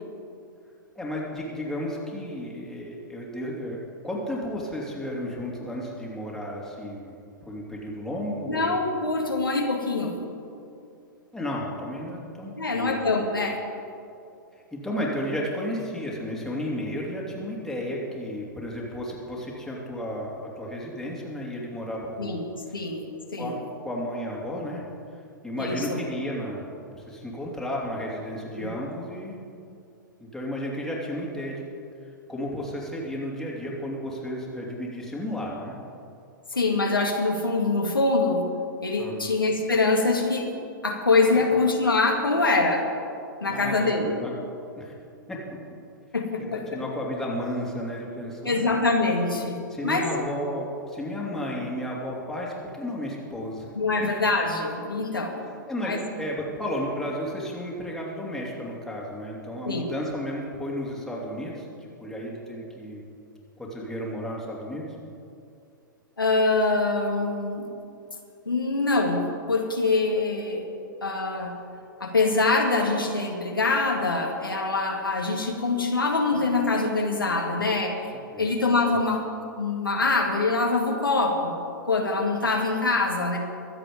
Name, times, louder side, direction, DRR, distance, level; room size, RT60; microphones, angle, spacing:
voice 1, 0.9-3.8 4.0-7.1 7.4-8.7 11.3-13.1 14.7-22.4 23.4-23.6 23.8-24.8 25.4-26.7 26.9-29.4 30.2-31.6 32.3-35.7 39.0-39.3 43.5-44.3 44.8-44.9 45.3-45.4 46.4-46.5 46.7-48.7 49.7-53.7 54.0-54.1 55.7-63.0 63.6-64.9 77.5-77.7 78.3-78.5, equal, 5° left, -4 dB, 2.8 m, -33 dB
voice 2, 8.5-10.2 12.6-13.6 22.2-23.0 23.3-23.6 25.6-26.1 28.5-28.7 36.5-38.5 38.8-40.5 40.8-42.9 43.4-44.2 46.1-46.8 48.4-50.1 53.8-55.4 55.8-56.0 59.6-59.9 66.2-67.7 68.5-70.7 71.0-71.6 72.0-78.0 78.4-79.2 79.6-83.4, left 3 dB, 85° left, 1 dB, 2.0 m, -24 dB
23.0 x 7.8 x 5.1 m, 2.5 s
figure-of-eight pair, 110°, 11 cm